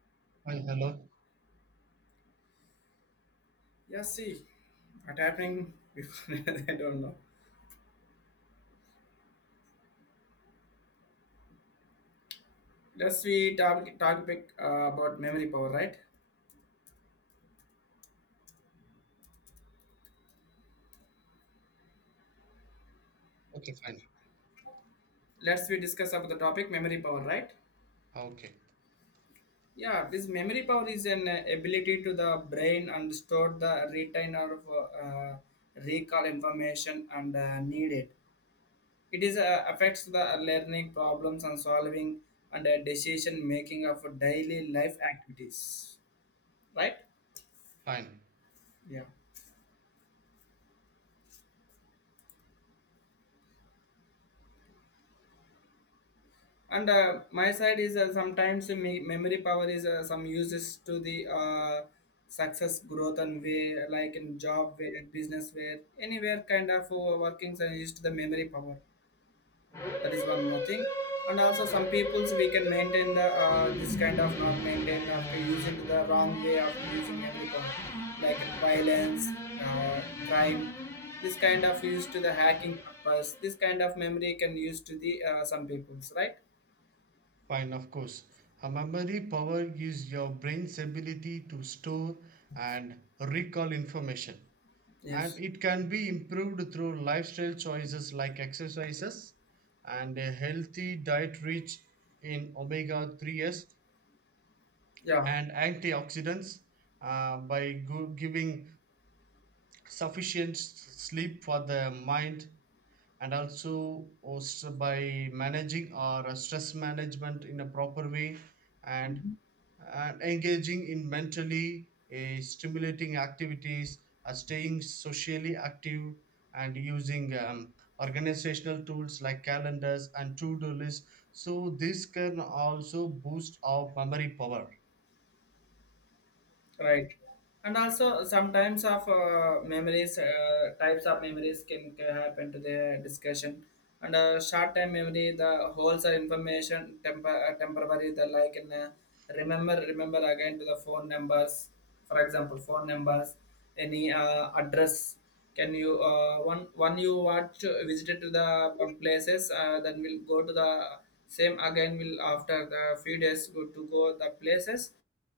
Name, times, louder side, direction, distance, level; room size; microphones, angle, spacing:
voice 1, 0.5-1.1 23.5-24.0 28.1-28.5 47.9-48.2 87.5-88.2 88.6-94.4 95.1-99.3 99.8-101.8 102.2-103.7 105.3-106.6 107.0-108.8 109.9-112.6 113.2-118.5 118.8-119.2 119.8-121.8 122.1-124.0 124.2-126.2 126.5-127.7 128.0-131.0 131.3-134.8, right 5 dB, 50° right, 0.4 m, -35 dB
voice 2, 3.9-4.4 5.0-7.1 12.9-16.0 24.6-24.8 25.4-27.5 29.8-35.4 35.8-38.1 39.1-42.2 42.5-45.9 46.7-47.0 48.8-49.1 56.7-61.9 62.4-68.8 70.0-70.9 71.3-77.8 78.2-79.3 79.6-80.7 81.2-86.3 95.0-95.3 105.0-105.3 119.0-119.3 136.8-137.3 137.6-143.6 144.0-148.9 149.3-151.6 152.1-153.3 153.8-155.1 155.6-161.0 161.3-164.9, left 3 dB, 70° left, 1.2 m, -30 dB
sound 1, 69.7-83.4, equal, 15° left, 1.1 m, -36 dB
5.0 x 2.0 x 3.7 m
head